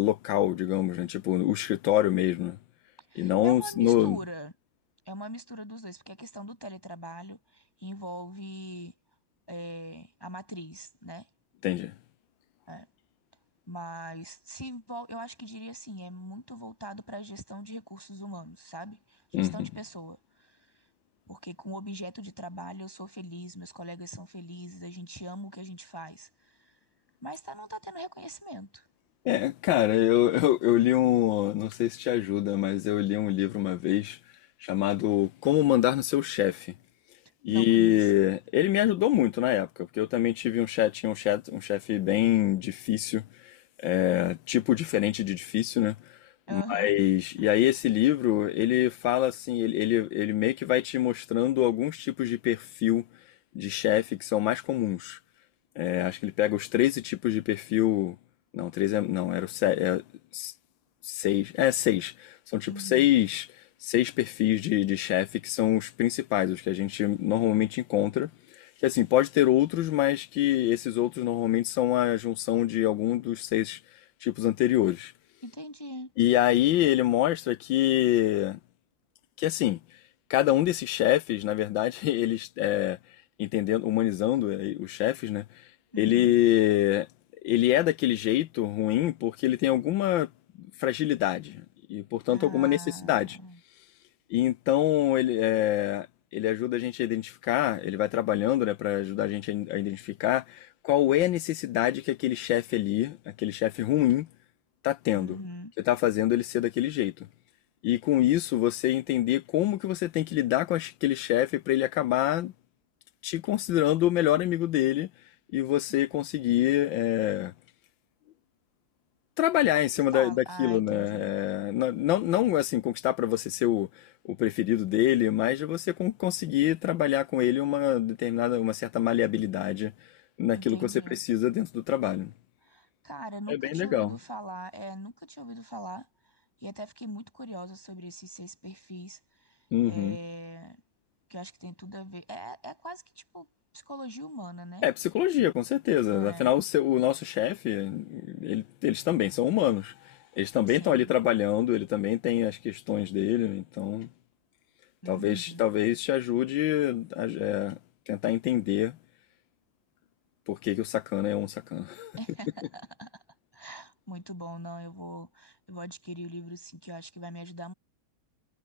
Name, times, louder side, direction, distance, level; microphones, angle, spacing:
voice 1, 0.0-2.6 3.2-4.2 11.6-11.9 19.3-19.7 29.2-34.2 34.6-36.7 37.4-46.0 46.5-53.0 53.5-55.2 55.8-58.2 58.5-60.0 60.3-60.5 61.0-63.5 63.8-68.3 68.6-73.8 74.2-75.1 76.2-78.6 79.4-79.8 80.3-83.0 83.4-85.4 86.0-87.1 87.4-90.3 90.6-93.4 94.3-96.1 96.3-104.3 104.8-105.4 105.8-107.3 107.8-112.5 113.2-115.1 115.5-117.5 119.4-123.9 124.2-129.9 130.4-132.3 133.5-134.2 139.7-140.2 144.8-154.1 155.1-157.8 158.1-159.0 160.5-162.1, left 14 dB, 70° left, 1.3 m, -26 dB
voice 2, 3.1-4.5 5.1-8.9 9.5-11.3 12.7-12.9 13.7-20.9 21.3-26.8 27.2-28.9 37.5-38.1 46.5-46.9 47.4-47.5 62.7-63.1 75.4-76.1 85.9-86.4 92.3-93.6 105.1-105.7 119.9-121.3 130.5-131.2 132.6-139.6 139.8-140.8 141.3-143.5 143.7-144.9 146.1-146.5 150.7-151.1 155.0-155.6 162.2-163.2 163.5-167.7, equal, 10° left, 3.3 m, -41 dB
omnidirectional pair, 2.3 m